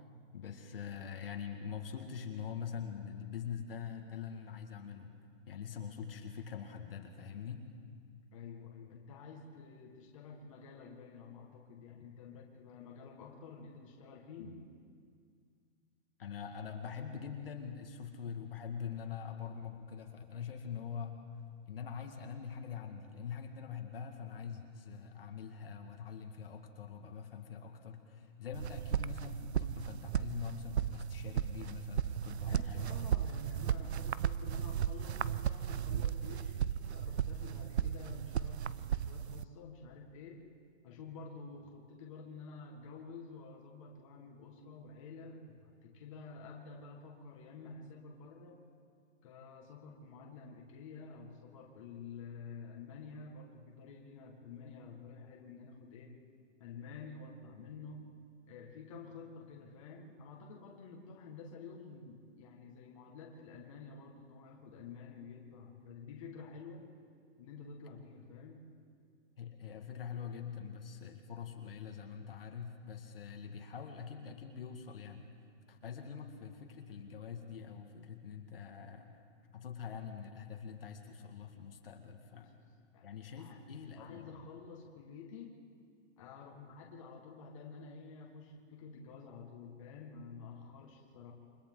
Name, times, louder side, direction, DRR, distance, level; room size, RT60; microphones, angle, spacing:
voice 1, 0.3-5.1 5.5-7.6 16.2-21.1 21.7-32.9 69.4-75.3 75.7-79.2 79.5-82.5 83.0-84.3, left 7 dB, 45° left, 3 dB, 1.8 m, -44 dB
voice 2, 8.3-14.7 32.4-40.4 40.8-48.6 49.2-56.1 56.6-58.1 58.5-66.9 67.4-68.7 82.3-82.5 82.9-83.1 83.4-83.6 84.0-85.6 86.2-91.3, left 4 dB, 25° left, -1 dB, 1.8 m, -50 dB
Footsteps on Grass.L, 28.5-39.4, right 9 dB, 60° right, 0.5 m, -35 dB
29.0 x 24.5 x 3.8 m, 2.2 s
hypercardioid pair, 175°, 38 cm